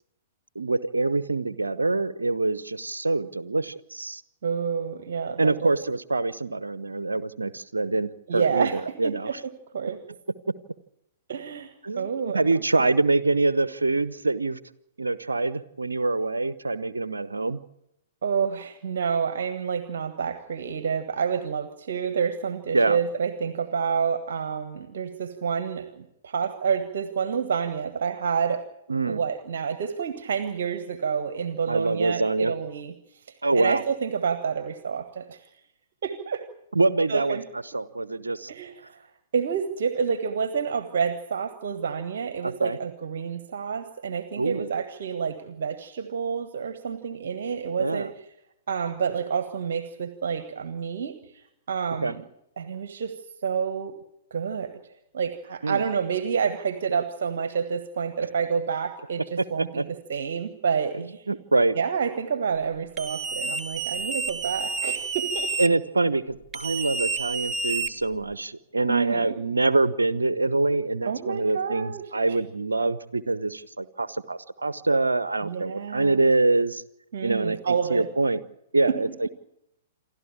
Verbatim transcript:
With everything together, it was just so delicious. Ooh, yeah, And, that of course, there was does probably some butter in there that was mixed that didn't hurt you Yeah, any, you know? of course. Oh, Have you tried to make any of the foods that you've, you know, tried when you were away? Tried making them at home? oh, no, I'm, like, not that creative. I would love to. There's some Yeah. dishes that I think about, um, there's this one pas or this one lasagna that I had, Mm, what now, at this point, ten years ago in I love Bologna, lasagna. Italy, Oh, and I still wow. think about that every so often. What made that one Okay. special? Was it just It was different, like, it wasn't a red sauce lasagna, it was, like, a okay. green sauce, and I think it was Ooh, actually, like, vegetables or something in it, it wasn't yeah. um, but, like, also mixed with, like, a meat, um, Okay. and it was just so good. Like, I I don't know, Mm. maybe I've hyped it up so much at this point that if I go back, it just won't be the same, but Right. yeah, I think about it every so often, I'm like, "I need to go back." And it's funny because I love Italian food so much, and I have Mhm. never been to Italy, and Oh that's one my of the things I gosh. would love because it's just like pasta, pasta, pasta. I don't care what kind it Yeah. is, you know, and I Mhm, think all to of your it. point, yeah, it's like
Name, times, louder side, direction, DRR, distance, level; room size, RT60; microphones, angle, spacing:
voice 1, 0.5-4.2 5.4-9.4 10.5-10.6 11.8-12.1 12.3-14.6 15.0-17.6 22.7-23.0 28.9-29.2 31.7-32.5 33.4-33.8 36.7-37.4 37.7-38.5 42.4-42.8 44.4-44.7 47.8-48.1 52.0-52.1 55.6-55.9 59.4-59.8 61.0-61.8 65.6-76.8 77.2-78.4 78.7-79.1, right 3 dB, 75° right, 17 dB, 0.9 m, -25 dB
voice 2, 4.4-5.7 8.3-10.0 11.3-12.9 18.2-28.6 29.0-32.9 33.5-35.5 36.0-36.5 37.1-37.4 38.5-39.0 39.3-48.1 48.7-52.2 52.6-53.2 53.4-53.9 54.3-54.7 55.1-61.3 61.7-65.5 68.9-69.4 71.0-72.0 72.3-72.4 75.4-76.2 77.1-78.1 78.9-79.0 79.2-79.3, right 6 dB, 55° right, 10 dB, 1.4 m, -29 dB
sound 1, 63.0-65.7 66.5-68.3, right 4 dB, 20° right, 1.3 m, -30 dB
28.0 x 12.5 x 8.7 m, 0.83 s
figure-of-eight pair, 110°, 0 cm